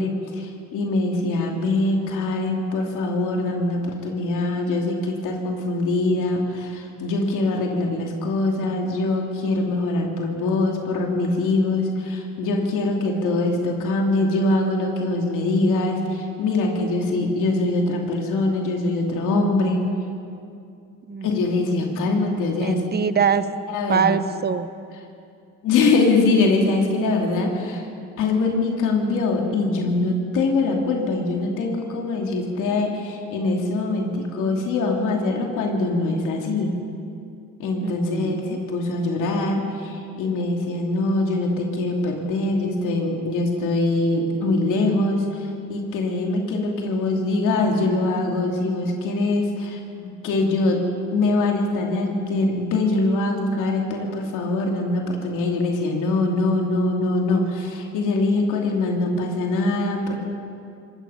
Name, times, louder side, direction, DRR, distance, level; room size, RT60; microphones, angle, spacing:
voice 1, 0.0-19.8 21.2-22.8 23.7-24.1 25.6-27.9 28.2-36.8 37.6-49.8 50.2-50.8 51.1-60.2, left 2 dB, 85° left, 0 dB, 2.7 m, -23 dB
voice 2, 22.6-23.5 23.9-24.7 37.8-38.6, right 7 dB, 35° right, 12 dB, 1.0 m, -23 dB
24.0 x 19.0 x 5.7 m, 2.5 s
cardioid pair, 90°, 30 cm